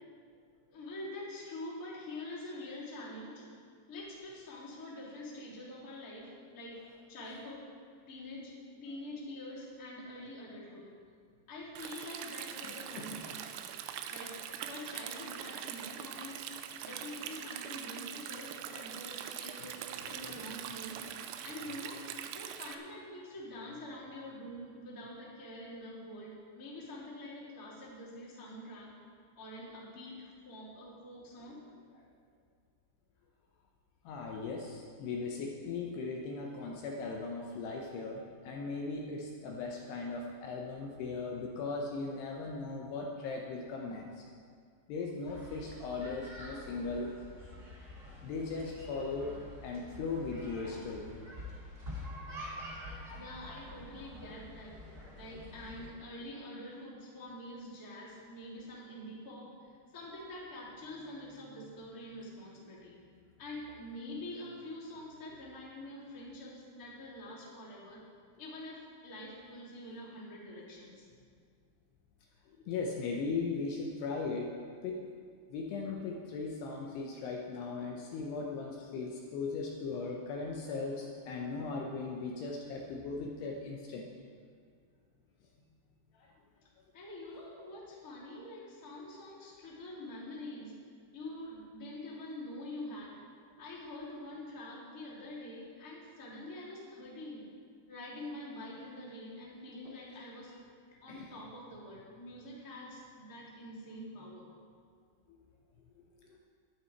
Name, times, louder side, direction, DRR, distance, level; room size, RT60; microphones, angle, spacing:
voice 1, 0.7-3.5 3.9-7.7 8.1-10.9 11.5-13.6 14.1-14.4 14.7-16.5 16.8-21.1 21.4-28.9 29.4-31.7 53.1-63.0 63.4-68.1 68.4-71.0 86.9-90.7 91.1-93.2 93.6-97.5 97.9-100.6 101.0-104.5, left 1 dB, 20° left, -8 dB, 2.9 m, -46 dB
Stream, 11.8-22.8, right 9 dB, 85° right, 2.9 m, -43 dB
voice 2, 12.6-13.4 19.6-19.7 20.0-20.3 34.0-44.2 44.9-47.1 48.2-51.2 72.5-75.1 75.5-84.1 86.1-86.3 99.9-100.0 101.1-101.3 106.0-106.4, left 4 dB, 75° left, -1 dB, 2.7 m, -38 dB
sound 1, 45.2-55.9, left 1 dB, 20° right, 2.9 m, -47 dB
12.0 x 11.5 x 4.6 m, 2.1 s
omnidirectional pair, 5.3 m